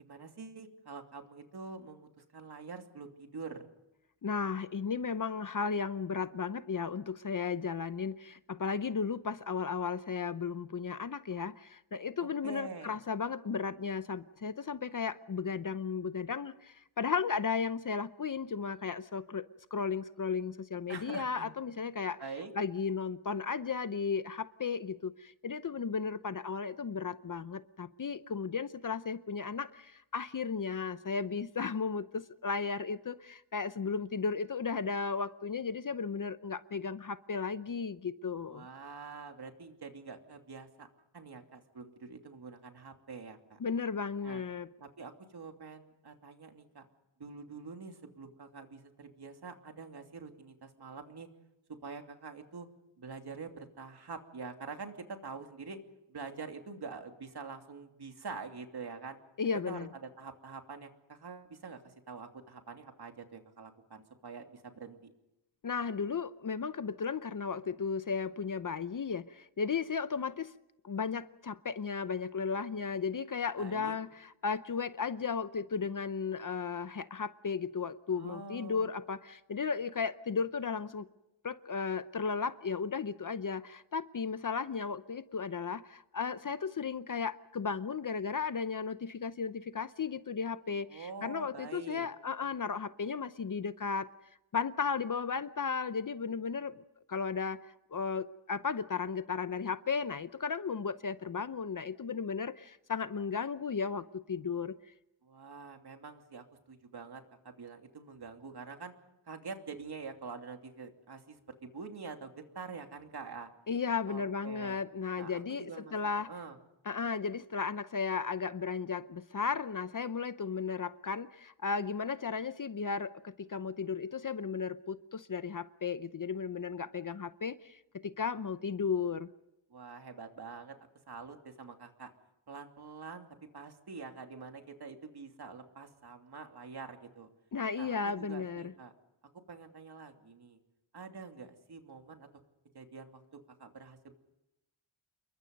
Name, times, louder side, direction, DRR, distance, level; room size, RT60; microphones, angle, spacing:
voice 1, 0.0-3.7 12.2-13.0 20.9-21.5 22.2-22.5 38.5-40.9 41.1-43.6 44.2-44.4 44.8-46.9 47.2-51.3 51.8-52.7 53.0-55.8 56.1-59.2 59.7-59.8 60.2-65.0 73.6-74.0 78.1-78.9 90.9-92.1 105.2-108.9 109.3-113.5 114.1-114.8 115.2-116.6 129.7-130.7 131.1-132.1 132.5-133.3 133.5-137.3 137.8-138.9 139.5-140.6 140.9-142.3 142.7-143.2 143.6-144.1, right 4 dB, 50° right, 4 dB, 2.8 m, -46 dB
voice 2, 4.2-22.2 22.5-38.7 43.6-44.7 59.4-59.9 65.6-70.5 70.8-81.1 81.4-94.1 94.5-96.8 97.1-97.6 97.9-104.8 113.7-116.3 116.9-129.3 137.5-138.7, left 5 dB, 40° left, 13 dB, 0.7 m, -35 dB
28.5 x 22.5 x 5.3 m, 0.91 s
wide cardioid pair, 160°, 49 cm